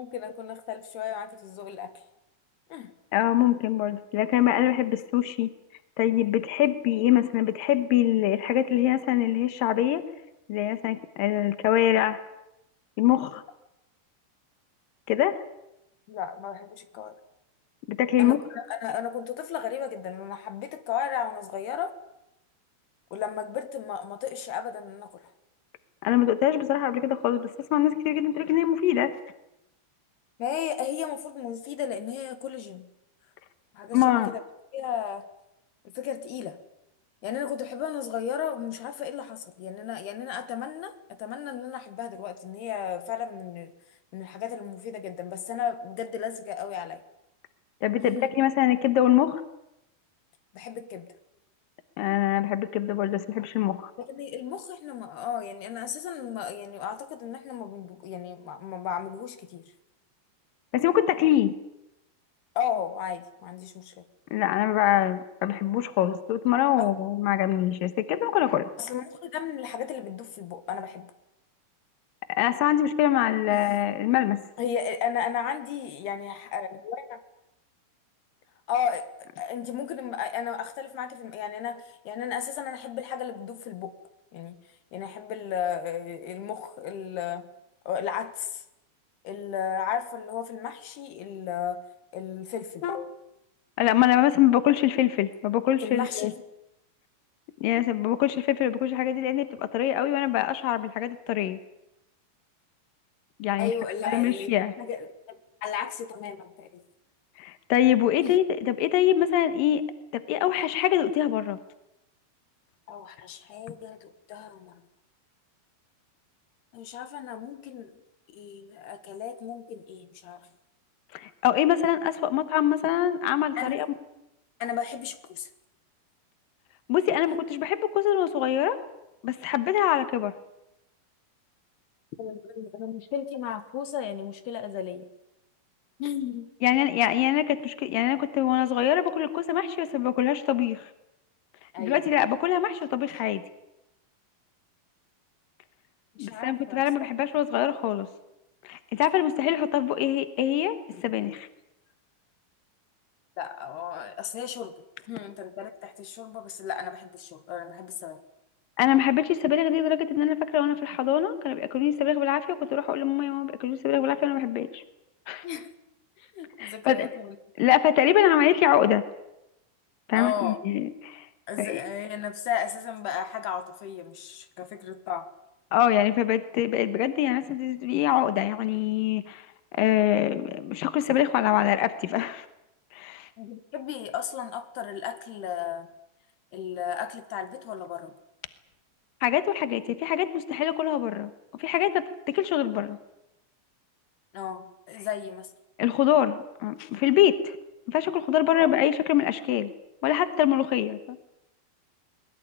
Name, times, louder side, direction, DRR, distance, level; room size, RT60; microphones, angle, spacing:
voice 1, 0.0-1.9 2.7-2.9 16.1-17.2 18.2-22.0 23.1-25.2 30.4-32.9 33.8-34.4 34.7-35.3 36.0-36.6 37.2-43.7 44.1-47.0 48.0-48.3 50.5-51.1 54.0-59.6 62.6-64.1 66.8-66.9 68.8-71.1 73.5-73.7 74.6-77.2 78.7-83.9 84.3-84.6 84.9-87.5 87.9-88.6 89.3-91.8 92.1-93.1 95.8-96.3 103.6-104.5 104.8-106.8 108.2-108.4 112.9-114.8 116.7-118.0 118.3-120.5 123.6-123.9 124.6-125.5 132.2-135.1 136.0-136.5 141.7-142.1 146.2-146.8 153.4-154.7 155.1-158.2 165.4-165.7 166.2-167.4 170.2-170.6 171.5-175.3 183.4-185.9 186.5-188.1 194.3-195.5 198.5-198.7, left 9 dB, 90° left, 10 dB, 3.6 m, -34 dB
voice 2, 3.1-5.5 6.0-10.0 10.5-12.2 13.0-13.4 15.1-15.4 17.9-18.4 26.0-29.1 33.9-34.4 47.8-49.4 52.0-53.9 60.7-61.5 64.3-68.7 72.3-74.4 93.8-96.3 97.6-101.6 103.4-103.7 104.1-104.7 107.4-109.8 110.1-111.6 121.1-123.9 126.9-128.8 129.2-130.3 136.6-140.9 141.8-143.4 146.2-148.1 148.6-151.5 158.8-164.8 165.3-165.4 166.6-167.1 167.6-169.0 170.1-171.3 171.6-171.8 175.7-179.5 179.7-182.5 182.9-183.3 189.2-191.3 191.6-193.0 195.8-197.6 197.9-199.7 200.0-201.2, left 13 dB, 70° left, 11 dB, 2.7 m, -24 dB
21.5 x 21.0 x 10.0 m, 0.89 s
omnidirectional pair, 4.5 m